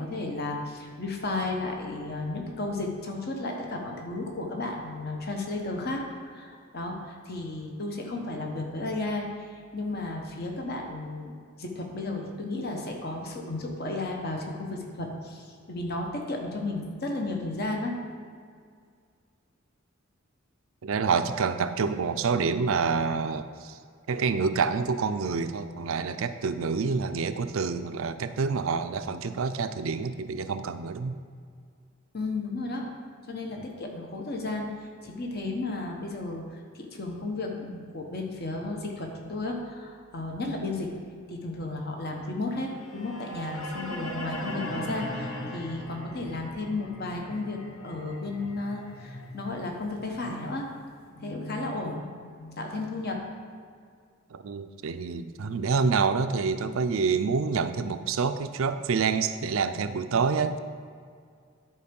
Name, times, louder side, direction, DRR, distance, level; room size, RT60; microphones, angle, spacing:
voice 1, 0.0-17.9 32.1-32.9 33.3-34.7 35.0-36.4 36.7-40.9 41.3-50.7 51.1-53.2, left 2 dB, 50° left, 1 dB, 1.2 m, -33 dB
voice 2, 20.8-23.8 24.1-31.2 33.6-33.7 54.3-60.6, right 5 dB, 85° right, 10 dB, 0.5 m, -27 dB
sound 1, 42.7-50.8, left 1 dB, 80° left, 1.2 m, -39 dB
11.0 x 4.7 x 5.3 m, 2.1 s
head